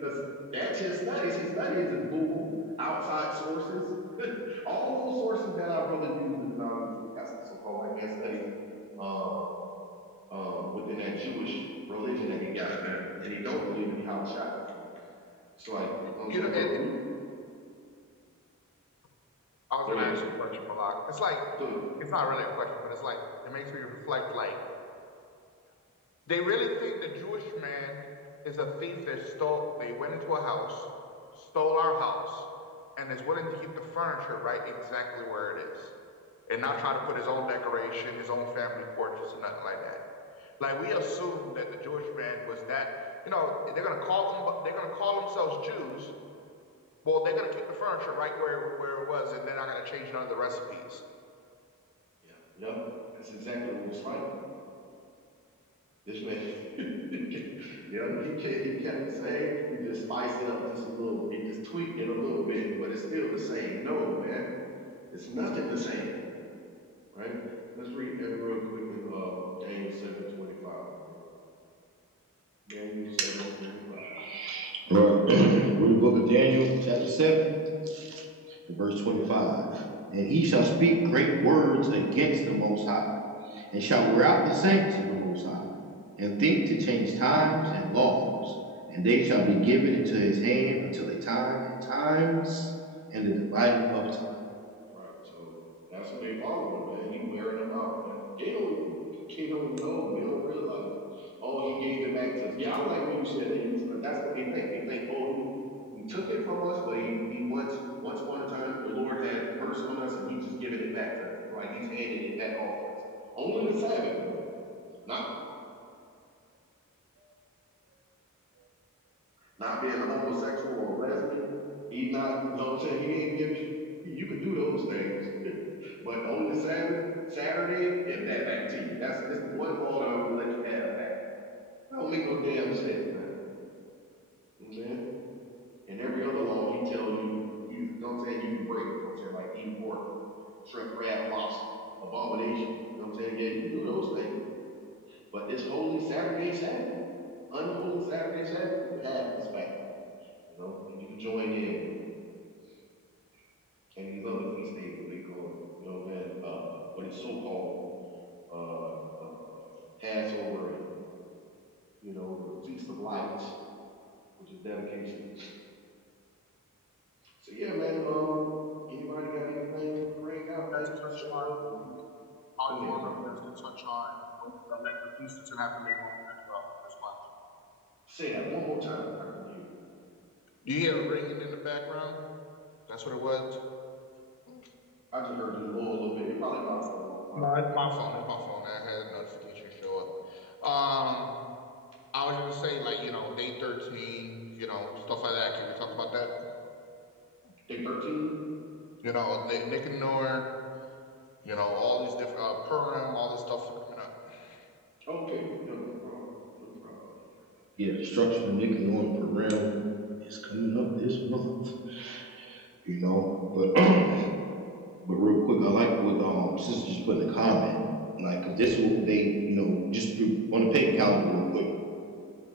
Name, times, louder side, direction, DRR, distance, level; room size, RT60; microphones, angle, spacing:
voice 1, 0.5-2.5 2.8-3.8 4.2-8.4 9.0-9.5 10.3-14.8 15.6-16.9 19.9-20.1 21.6-21.8 52.2-52.8 53.1-54.4 56.1-64.4 65.1-66.1 67.1-67.4 67.7-71.2 72.7-74.1 94.9-95.5 95.9-98.9 99.3-105.4 105.9-112.9 113.3-114.4 115.1-115.2 119.6-121.4 121.9-123.7 124.0-125.5 125.8-127.0 127.3-131.1 131.9-133.3 134.6-135.0 135.9-137.4 137.7-140.0 140.6-141.6 142.0-142.6 143.0-144.4 145.1-146.9 147.5-149.7 150.5-151.9 153.9-155.5 155.8-157.7 158.5-159.7 160.0-160.8 162.0-163.5 164.5-165.5 167.4-168.4 168.9-170.9 171.2-171.7 172.7-173.1 178.1-179.6 185.1-187.5 197.7-198.3 205.1-206.2 206.6-207.1, equal, 25° right, -6 dB, 1.5 m, -33 dB
voice 2, 16.3-16.7 19.7-21.4 22.0-23.2 23.4-24.6 26.3-28.0 28.4-30.9 31.5-32.4 33.0-35.7 36.5-40.0 40.4-46.1 47.0-51.0 170.0-170.1 170.7-171.5 171.8-172.0 172.6-173.3 173.6-174.1 174.4-176.6 177.0-177.1 180.6-182.2 182.9-183.5 184.5-184.6 187.1-191.3 192.1-196.3 199.0-200.4 201.4-204.6, left 3 dB, 90° left, 5 dB, 0.6 m, -32 dB
voice 3, 74.0-77.5 77.9-78.2 78.7-83.2 83.5-85.6 86.2-88.6 88.9-92.7 93.1-94.3 207.8-209.7 210.3-211.5 211.9-213.3 213.5-214.3 215.0-217.8 218.2-221.7, right 2 dB, 65° right, 1 dB, 0.7 m, -25 dB
10.5 x 5.3 x 2.3 m, 2.4 s
head